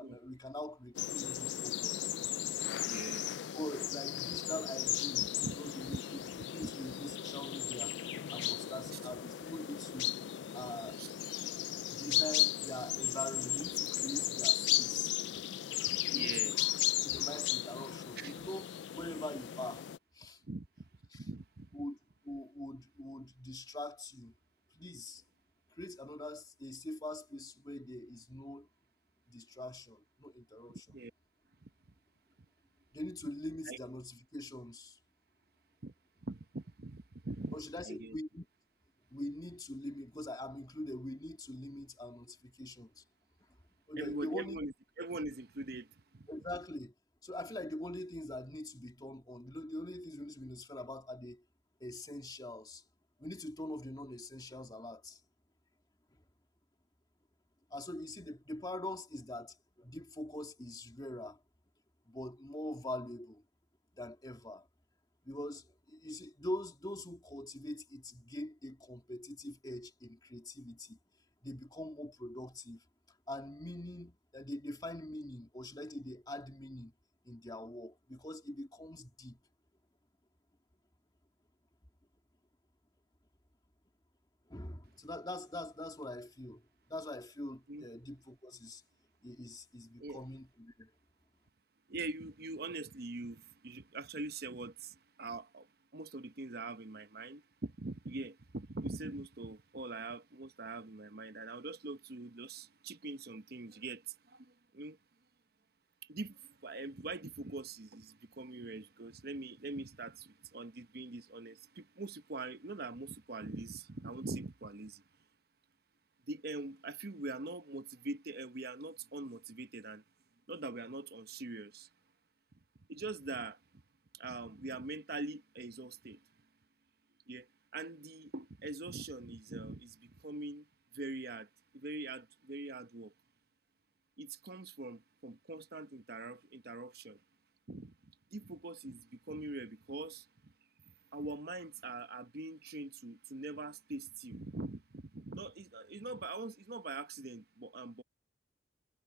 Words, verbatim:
uh, we can now create certain focus. Or like digital hygiene, okay, we should people need to reduce social media apostasy habits. People need to uh, design their environment, they need to create their space. Yeah. Minimize interaction. You know, wherever you are, would would would, would distract you. Please create another s- a safer space where there is no distraction, no interruption. Yeah. They need to limit I, their notifications, or should I I say, get. we we need to limit because I am included. We need to limit our notifications. So the, the Everybody, only everyone is everyone is included. exactly. So I feel like the only things that need to be turned on, the, the only things we need to be notified about are the essentials. We need to turn off the non-essentials alerts. And so you see, the, the paradox is that deep focus is rarer but more valuable than ever. Because you see, those those who cultivate it gain a competitive edge in creativity. They become more productive and meaning uh, they, they find meaning, or should I say they add meaning in their work because it becomes deep. So that, that's that's that's what I feel. That's why I feel Mm. uh, deep focus is is is Yeah, becoming rare. yeah. You, you honestly, you've you actually said what uh, most of the things I have in my mind. Yeah, you said most of all I have, most I have in my mind, and I'll just love to just chip in some things. You get, mm, deep why why the focus is, is becoming rare because let me let me start with on this being this honest. Peop most people are not that most people are lazy. I won't say people are lazy. The um, I feel we are not motivated and we are not unmotivated and not that we are not unserious. It's just that um, we are mentally exhausted. Yeah, and the exhaustion is uh, is becoming very hard, very hard, very hard work. It comes from from constant interrupt, interruption. Deep focus is becoming rare because our minds are, are being trained to to never stay still. No, it's, not- it's not by it's not by accident, but um, but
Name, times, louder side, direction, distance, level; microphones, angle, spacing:
voice 1, 0.0-2.1 3.5-6.2 6.5-8.0 8.3-10.2 10.5-11.5 11.9-15.2 16.1-16.4 17.0-18.7 18.9-19.9 20.1-20.4 21.1-21.3 21.7-22.0 22.2-24.3 24.7-25.2 25.7-28.7 29.3-30.9 32.9-35.0 37.5-38.5 39.1-43.0 43.9-44.6 46.3-46.9 47.2-51.4 51.8-52.8 53.2-55.2 57.7-61.4 62.1-63.4 63.9-64.7 65.2-71.0 71.4-72.8 73.3-76.9 77.2-79.4 84.5-86.6 86.9-88.8 89.2-90.9, left 1 dB, 25° left, 2.4 m, -44 dB
sound 1, 1.0-20.0, left 14 dB, 80° left, 0.3 m, -35 dB
voice 2, 2.8-3.3 5.2-5.6 5.9-6.0 6.6-6.7 8.9-9.0 11.0-11.1 15.9-16.5 18.2-18.3 20.4-20.9 21.1-21.7 30.9-31.1 31.6-31.7 33.7-33.8 35.8-35.9 36.2-37.5 37.8-38.2 44.0-45.9 46.1-46.3 87.7-87.9 90.0-90.2 91.9-95.7 95.9-105.0 106.1-115.0 116.3-120.0 120.5-121.9 122.9-123.6 124.1-126.2 127.3-127.5 127.7-130.7 130.9-131.5 131.7-133.1 134.2-137.2 137.7-140.5 141.1-148.0, right 2 dB, 60° right, 0.9 m, -43 dB
head